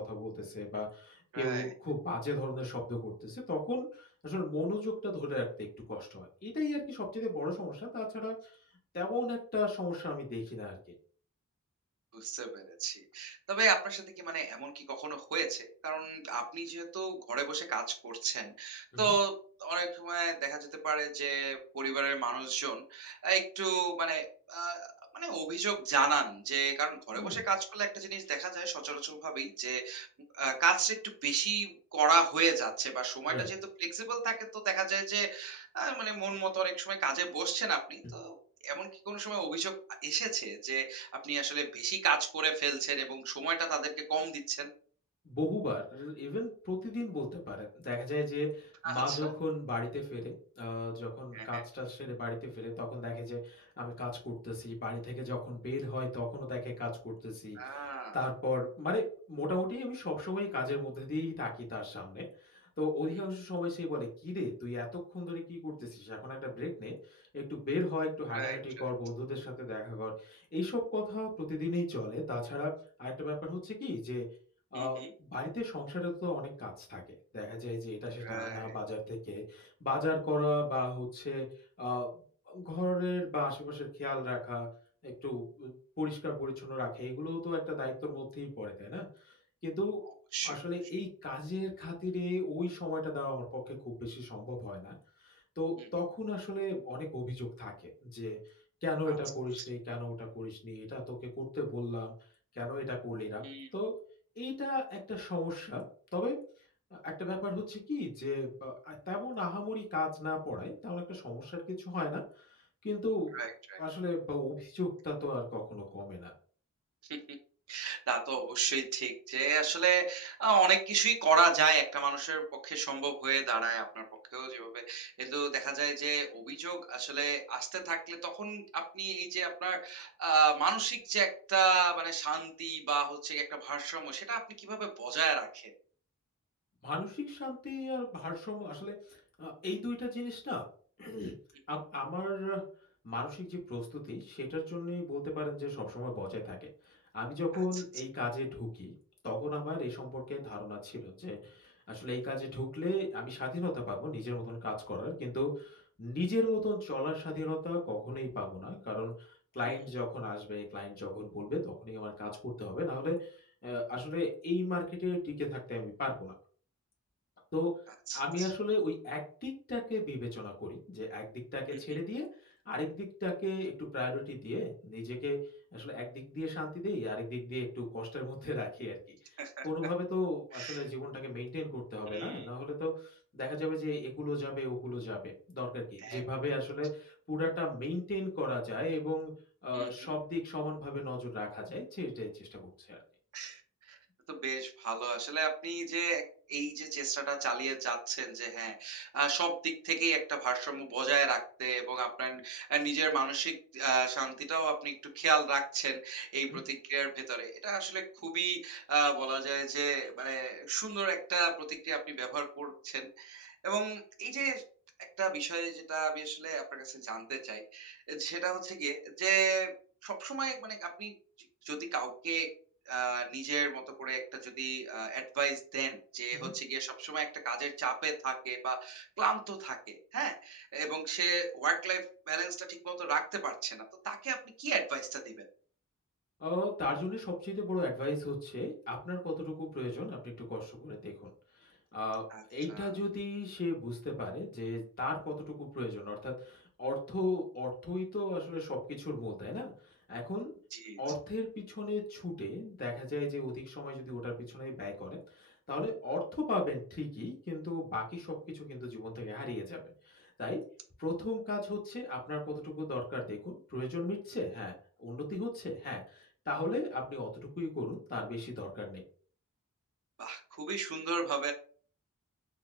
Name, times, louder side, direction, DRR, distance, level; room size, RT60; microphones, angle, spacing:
voice 1, 0.0-8.3 8.9-10.8 18.9-19.1 27.1-27.4 33.3-33.5 45.2-72.7 73.0-74.2 74.7-77.0 77.3-81.5 81.8-84.7 85.0-89.1 89.6-90.0 90.4-94.9 95.3-98.4 98.8-102.1 102.5-103.4 103.7-103.9 104.4-105.8 106.1-106.4 106.9-112.2 112.8-113.4 113.8-116.3 136.8-139.0 139.4-140.7 141.0-141.3 141.7-142.6 143.0-148.9 149.2-159.1 159.5-163.3 163.6-166.3 167.5-167.7 168.1-172.3 172.7-175.4 175.7-179.0 179.6-189.3 189.6-193.0 206.5-206.6 226.3-226.5 236.4-241.3 241.9-242.2 242.5-249.7 250.1-250.5 251.0-259.8 260.1-260.6 261.0-267.3 267.6-269.0, left 2 dB, 40° left, 0 dB, 0.9 m, -36 dB
voice 2, 1.3-1.7 12.1-19.3 19.6-24.9 25.1-30.1 30.4-31.0 31.2-38.3 38.6-39.7 40.0-44.7 48.8-49.3 51.3-51.6 57.6-58.2 68.3-68.6 74.7-75.1 78.2-78.7 90.3-90.6 99.1-99.2 103.4-103.7 113.3-113.8 117.1-117.2 117.7-124.0 124.3-135.7 159.6-159.7 168.1-168.5 171.7-172.0 179.4-179.7 180.5-180.8 182.1-182.5 186.0-186.2 189.7-190.1 193.3-193.6 193.9-194.0 194.3-196.2 196.5-214.6 215.2-219.7 220.0-221.1 221.7-222.5 222.9-235.3 242.3-242.4 242.7-242.9 250.7-251.0 270.2-271.5, right 5 dB, 90° right, 5 dB, 0.6 m, -32 dB
3.9 x 2.3 x 2.4 m, 0.43 s
head